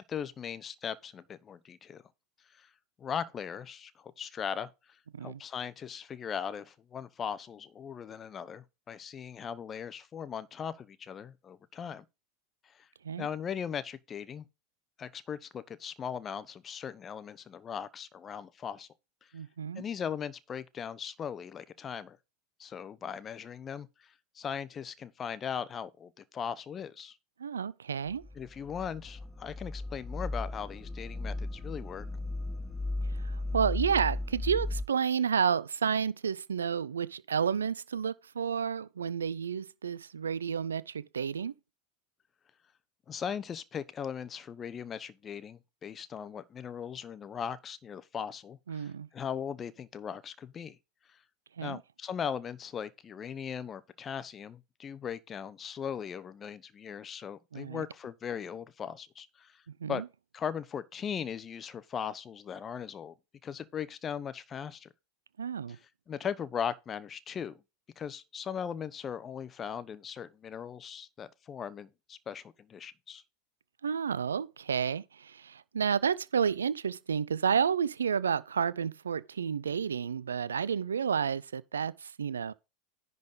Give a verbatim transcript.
at those main steps in a bit more detail. Rock layers, called strata, Mm, help scientists figure out if one fossil is older than another by seeing how the layers form on top of each other over time. okay. Now, in radiometric dating, experts look at small amounts of certain elements in the rocks around the fossil. And hmm these elements break down slowly like a timer. So, by measuring them, scientists can find out how old the fossil is. Oh, okay. And if you want, I can explain more about how these dating methods really work. Well, yeah. Could you explain how scientists know which elements to look for when they use this radiometric dating? Scientists pick elements for radiometric dating based on what minerals are in the rocks near the fossil Mm, and how old they think the rocks could be. Now, okay. some elements like uranium or potassium do break down slowly over millions of years, so they Right. work for very old fossils. hmm But carbon fourteen is used for fossils that aren't as old because it breaks down much faster. Oh, And the type of rock matters too, because some elements are only found in certain minerals that form in special conditions. oh, okay. Now that's really interesting because I always hear about carbon fourteen dating, but I didn't realize that that's, you know,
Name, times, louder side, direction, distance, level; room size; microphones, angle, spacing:
voice 1, 0.1-2.0 2.6-2.7 3.0-3.9 4.2-4.7 5.2-12.0 12.6-12.9 13.2-14.5 15.0-18.9 19.8-22.2 22.6-27.2 28.3-32.1 43.1-50.8 51.6-59.6 59.9-60.0 60.3-63.1 63.4-64.9 65.7-65.8 66.1-67.6 68.0-73.2, left 7 dB, 30° left, 0.9 m, -39 dB
voice 2, 19.3-19.8 27.4-28.2 33.2-41.5 48.7-49.1 51.6-51.8 57.5-57.8 59.8-60.0 65.4-65.8 73.8-82.5, right 7 dB, 85° right, 0.4 m, -31 dB
sound 1, 28.1-34.8, left 2 dB, ahead, 2.5 m, -36 dB
10.5 x 4.0 x 5.0 m
hypercardioid pair, 85°, 0 cm